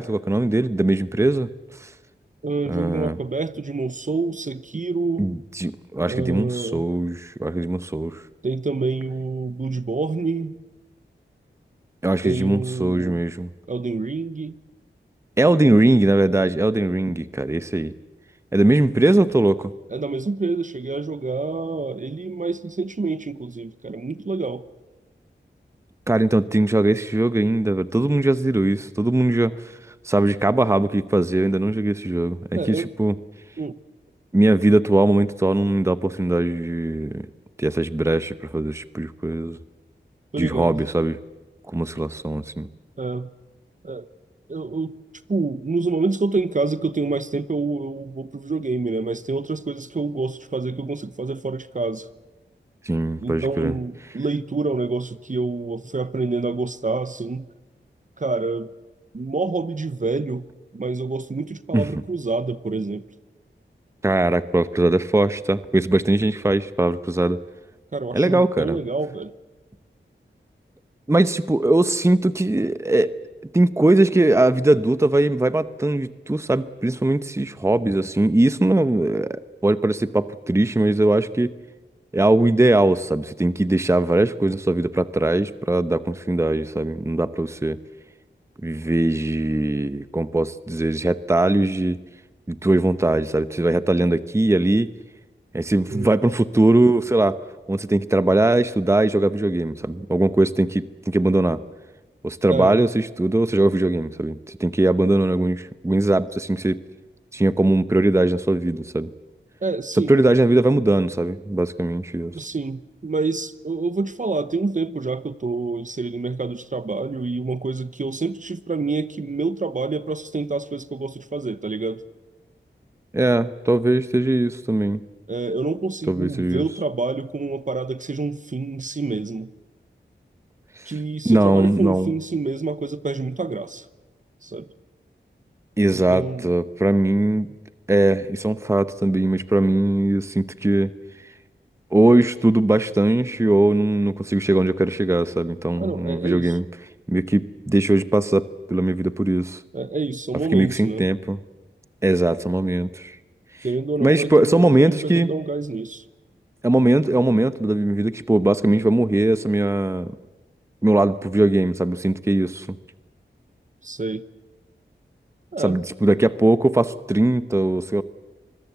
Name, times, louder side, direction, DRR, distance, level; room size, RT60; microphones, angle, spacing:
voice 1, 0.0-1.5 1.8-1.9 2.7-3.2 5.2-8.2 12.0-13.5 15.4-17.9 18.5-19.7 26.1-29.7 30.0-33.1 34.3-37.3 37.6-39.6 40.4-41.2 41.7-42.7 52.9-53.7 61.7-61.9 64.0-67.4 68.1-68.8 71.1-73.2 73.5-81.5 82.1-87.8 88.6-92.0 92.5-94.9 95.5-97.4 97.7-101.6 102.2-106.8 107.3-109.1 110.1-112.3 123.1-125.0 126.1-126.6 130.8-130.9 131.2-132.1 135.8-137.5 137.9-140.9 141.9-146.6 147.1-149.6 150.5-151.4 152.0-153.2 153.5-153.7 154.0-155.3 156.6-160.1 160.8-162.7 165.6-168.0, right 2 dB, 15° right, 13 dB, 0.8 m, -20 dB
voice 2, 2.4-5.3 6.1-6.8 8.4-10.5 12.2-13.2 13.7-14.5 19.9-24.6 32.5-32.9 33.6-33.8 40.3-40.8 43.0-43.3 43.8-44.1 44.5-44.9 45.3-52.1 53.2-57.4 58.2-58.7 59.1-60.4 60.7-63.0 67.9-69.3 95.9-96.1 102.5-102.8 109.6-110.2 112.3-122.0 125.3-129.5 130.9-133.9 134.4-134.7 135.9-136.5 145.8-146.6 149.7-151.1 153.6-156.0 163.8-164.2 165.5-165.8, right 3 dB, 40° right, 14 dB, 0.9 m, -27 dB
25.5 x 21.0 x 8.2 m, 1.1 s
wide cardioid pair, 90°, 20 cm